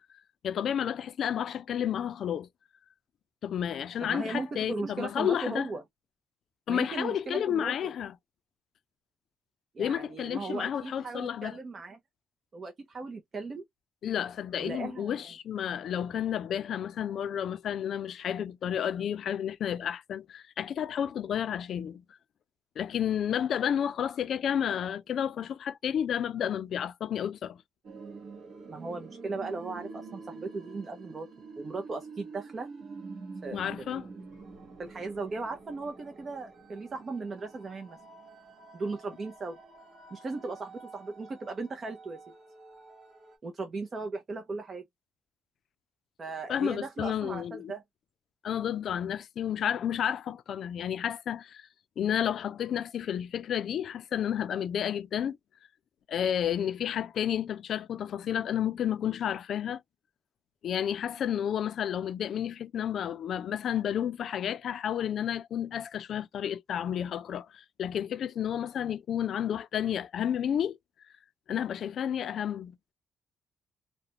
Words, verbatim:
هي طبيعي مع الوقت احس لا انا ما بعرفش اتكلم معاها خلاص، طب ما عشان طب ما عندي هي حد ممكن تكون تاني، طب ما مشكلة في اصلح مراته ده، هو، طب ما ما يمكن يحاول المشكلة في يتكلم مراته، معاها، ليه ما يعني ما تتكلمش هو معاها أكيد وتحاول حاول تصلح ده؟ يتكلم معاها، هو أكيد حاول يتكلم لا صدقيني ولقاها وش ما لو كان نباها مثلا مرة مثلا ان انا مش حابب الطريقة دي وحابب ان احنا نبقى احسن، اكيد هتحاول تتغير عشاني. لكن مبدأ بقى ان هو خلاص يا كده كده ما- كده فاشوف حد تاني، ده مبدأ انا بيعصبني قوي بصراحة. ما هو المشكلة بقى لو هو عارف أصلا صاحبته دي من قبل مراته، ومراته أكيد داخلة في في وعارفة في الحياة الزوجية، وعارفة إن هو كده كده كان ليه صاحبة من المدرسة زمان مثلا، دول متربيين سوا، مش لازم تبقى صاحبته وصاحبته، ممكن تبقى بنت خالته يا ستي متربيين سوا وبيحكي لها كل حاجة، فاهمة، فهي بس داخلة أصلا على انا الأساس ده. انا ضد عن نفسي ومش عارف مش عارفة اقتنع، يعني حاسة ان انا لو حطيت نفسي في الفكرة دي حاسة ان انا هبقى متضايقة جدا. آه ان في حد تاني انت بتشاركه تفاصيلك انا ممكن ما اكونش عارفاها. يعني حاسه ان هو مثلا لو متضايق مني في حته ان انا ب- ب- مثلا بلوم في حاجات، هحاول ان انا اكون اذكى شويه في طريقه تعاملي، هقرا. لكن فكره ان هو مثلا يكون عنده واحده تانية اهم مني، انا هبقى شايفاها ان هي اهم.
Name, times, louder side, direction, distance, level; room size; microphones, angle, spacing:
voice 1, 0.4-2.5 3.4-5.7 6.7-8.1 9.8-11.6 14.0-22.0 22.8-27.6 33.5-34.1 46.5-47.7 48.4-51.7 52.0-55.4 56.1-59.8 60.6-70.8 71.5-72.8, left 9 dB, 65° left, 0.4 m, -31 dB
voice 2, 4.0-5.8 6.7-7.9 9.7-12.0 12.5-13.6 14.6-15.3 28.7-31.3 31.6-32.7 33.4-33.6 33.9-34.2 34.8-38.0 38.7-39.6 40.1-42.2 43.4-44.8 46.2-47.8, right 3 dB, 40° right, 0.6 m, -37 dB
sound 1, 27.8-43.4, right 4 dB, 65° right, 1.2 m, -47 dB
2.4 x 2.1 x 2.8 m
cardioid pair, 90°, 0 cm